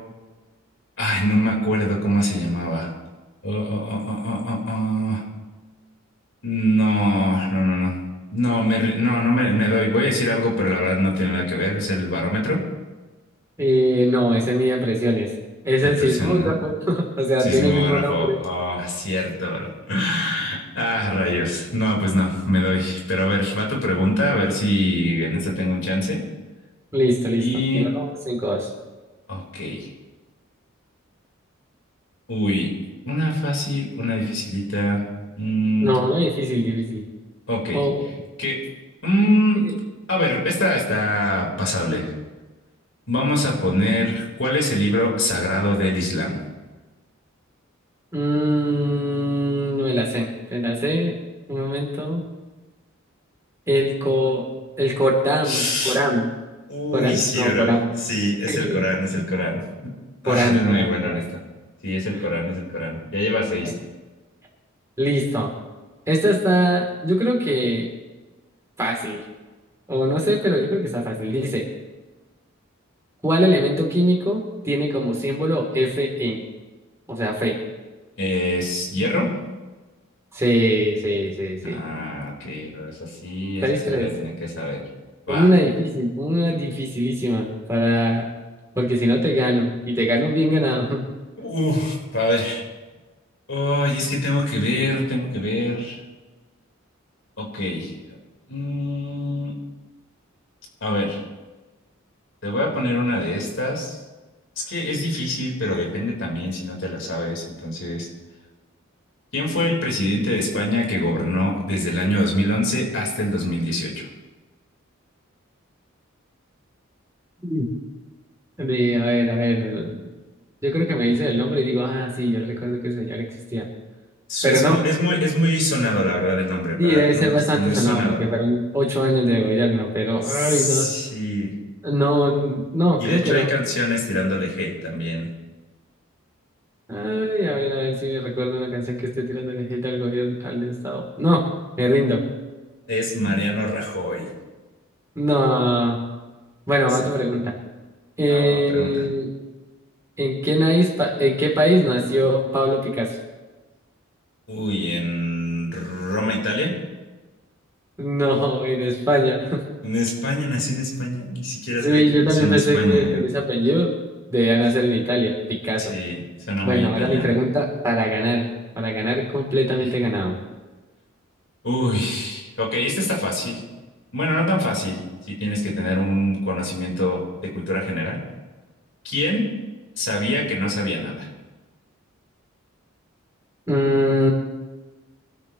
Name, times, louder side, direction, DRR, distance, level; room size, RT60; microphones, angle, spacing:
voice 1, 1.0-2.9 3.4-5.2 6.4-8.0 8.3-12.6 15.8-16.5 17.4-26.2 27.4-27.9 29.3-29.9 32.3-32.7 33.1-35.0 35.4-35.9 37.5-37.8 38.4-38.6 39.0-39.7 40.1-42.1 43.1-46.4 55.5-56.0 56.7-57.7 58.0-59.9 60.2-61.2 61.8-63.7 78.2-79.4 81.6-84.8 85.3-85.5 89.3-89.4 91.4-92.6 93.5-96.0 97.4-97.9 98.5-99.5 100.8-101.2 102.4-104.0 104.7-108.1 109.3-114.1 124.3-128.2 130.3-131.5 133.0-135.3 142.9-144.3 148.3-148.9 154.5-156.7 159.8-163.2 165.8-167.3 169.8-169.9 171.6-173.6 174.1-175.0 175.3-178.2 179.0-179.5 180.0-181.3, left 1 dB, 65° left, -1 dB, 4.5 m, -23 dB
voice 2, 13.6-15.3 15.6-18.4 26.9-27.4 27.7-28.7 35.8-37.0 37.7-38.0 39.6-39.7 48.1-51.1 51.5-52.2 53.7-54.5 54.8-56.3 56.9-57.9 58.5-58.8 60.2-61.2 63.6-63.7 65.0-65.5 66.1-67.9 68.8-69.2 69.9-71.6 73.2-76.4 77.1-77.6 80.3-81.8 83.6-84.1 85.3-88.3 88.7-91.1 117.4-117.7 118.6-120.1 120.6-123.3 123.5-123.6 124.4-124.8 126.8-130.9 131.8-133.5 136.9-141.4 141.8-142.2 145.1-146.0 146.7-147.5 148.2-149.3 150.2-153.2 158.0-159.6 161.8-163.9 164.3-165.3 165.6-165.9 166.6-168.5 168.7-170.4 183.7-184.3, equal, 15° right, -1 dB, 3.3 m, -21 dB
26.0 x 13.0 x 3.2 m, 1.2 s
head